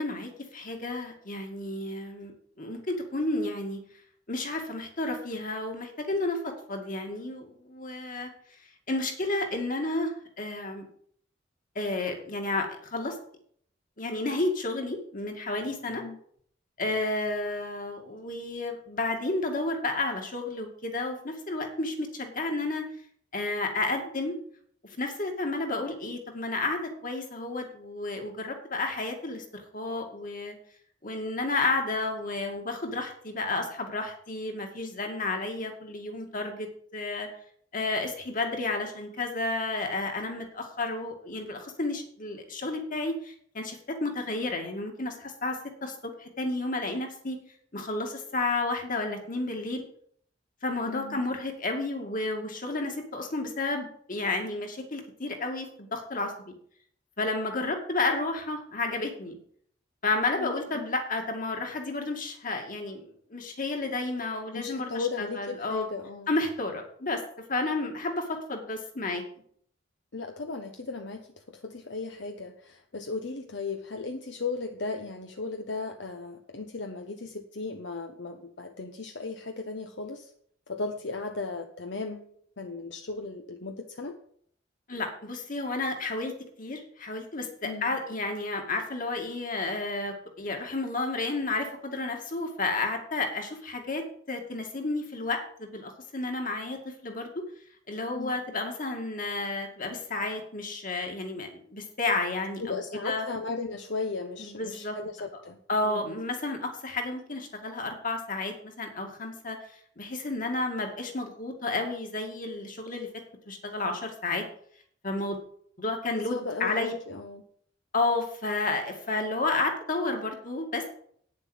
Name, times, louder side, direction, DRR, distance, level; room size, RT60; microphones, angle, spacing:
voice 1, 0.0-3.8 4.3-8.3 8.9-10.9 11.8-13.1 14.0-16.0 16.8-22.8 23.3-24.4 24.8-30.6 31.0-37.3 37.7-47.4 47.7-49.9 50.6-56.5 57.2-59.4 60.0-65.9 66.3-67.2 67.5-69.2 84.9-97.4 97.9-103.3 104.4-105.0 105.7-113.1 113.5-114.4 115.0-115.4 115.8-116.9 117.9-120.9, left 2 dB, 50° left, 3 dB, 2.4 m, -31 dB
voice 2, 15.8-16.2 50.8-51.2 60.4-60.9 64.5-66.3 70.1-71.3 71.5-80.3 80.7-82.3 82.6-84.2 87.6-88.0 98.1-98.4 102.6-105.6 105.8-106.1 116.3-117.4, left 3 dB, 70° left, 4 dB, 1.0 m, -36 dB
9.5 x 7.6 x 7.3 m, 0.62 s
head